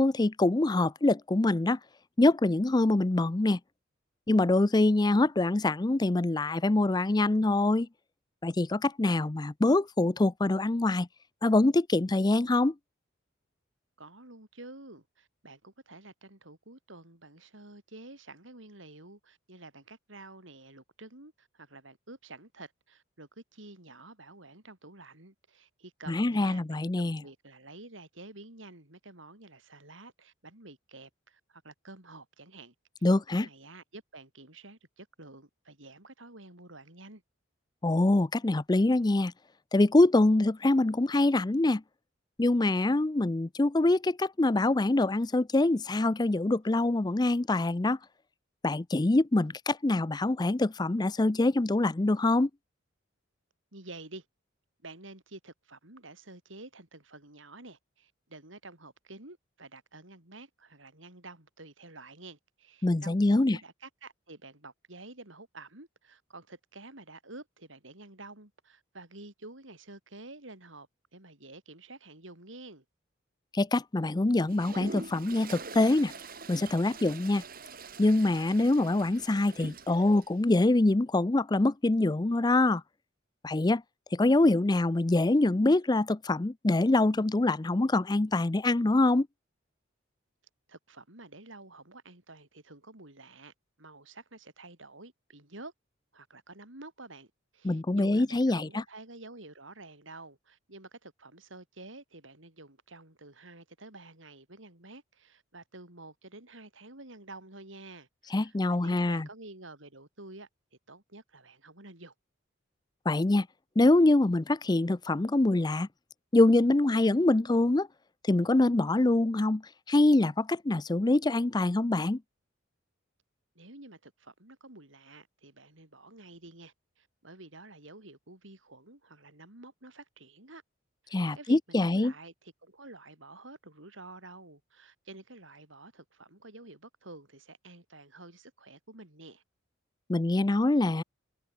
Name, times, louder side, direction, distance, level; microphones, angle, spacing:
voice 1, 0.0-1.8 2.2-3.6 4.3-7.9 8.4-11.1 11.4-12.7 26.1-27.2 33.0-33.5 37.8-39.3 39.7-41.8 42.4-48.0 48.6-52.5 62.8-63.6 73.5-76.1 76.5-77.4 78.0-82.8 83.4-83.8 84.1-89.3 97.6-98.8 108.3-109.3 113.1-113.5 113.8-115.9 116.3-117.9 118.2-119.6 119.9-122.2 131.1-132.1 140.1-141.0, left 2 dB, 20° left, 0.5 m, -25 dB
voice 2, 14.0-33.1 33.4-37.2 53.7-54.3 54.8-70.9 71.1-72.8 90.7-95.7 96.1-110.5 110.9-112.1 123.6-130.6 131.0-139.4, right 2 dB, 75° right, 5.7 m, -50 dB
Toilet flush, 74.5-80.3, right 3 dB, 45° right, 7.8 m, -44 dB
head